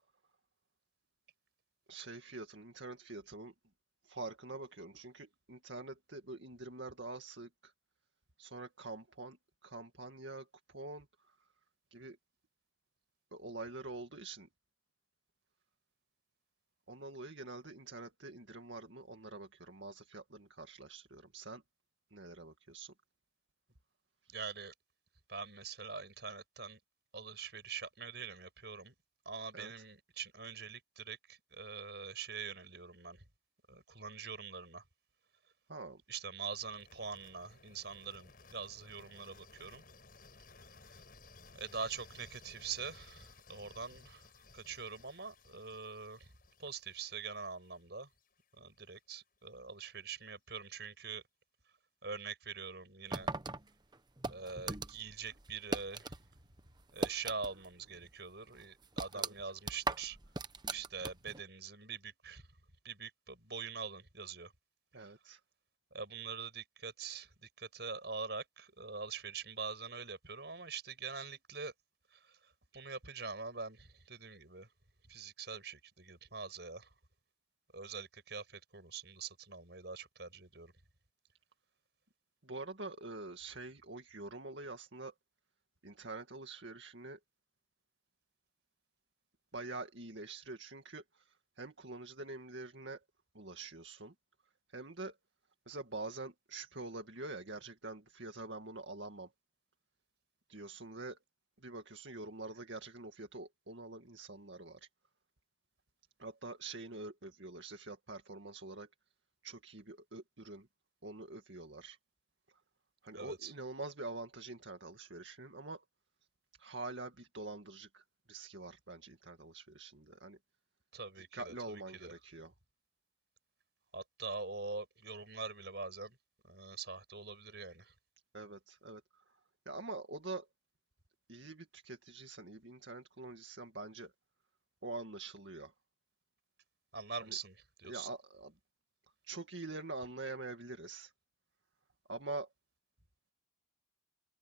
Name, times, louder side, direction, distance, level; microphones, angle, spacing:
voice 1, 1.9-3.5 4.0-7.7 8.4-9.4 9.6-11.4 11.9-12.2 13.3-14.5 16.9-21.6 22.1-22.9 24.2-24.3 29.5-29.8 35.7-36.0 59.1-59.5 64.9-65.4 82.4-85.1 85.8-87.2 89.5-93.0 93.3-94.1 94.7-95.2 95.7-99.3 100.5-101.2 101.6-104.9 106.2-108.9 109.4-110.7 111.0-112.0 113.0-115.8 116.6-120.4 121.2-122.5 128.3-129.2 129.7-130.5 131.3-134.1 134.8-135.7 137.3-137.4 137.8-138.5 139.2-141.1 142.1-142.5, right 2 dB, 80° right, 2.1 m, -46 dB
voice 2, 24.3-24.7 25.3-26.8 27.1-28.9 29.3-33.2 33.7-34.8 36.1-39.8 41.5-44.3 44.5-46.3 46.6-48.1 48.6-51.2 52.0-53.3 54.3-56.1 56.9-60.2 60.7-62.4 62.8-64.5 65.0-65.1 65.9-71.7 72.1-74.7 75.1-76.9 77.7-80.7 113.1-113.5 120.9-121.5 121.9-122.1 123.9-126.2 126.4-127.9 136.9-138.1, right 5 dB, 60° right, 7.2 m, -44 dB
sound 1, 36.5-48.4, left 3 dB, 50° left, 6.0 m, -59 dB
sound 2, 53.1-56.2 56.5-57.7 58.0-58.1 58.6-61.4, right 3 dB, 25° right, 1.0 m, -39 dB
head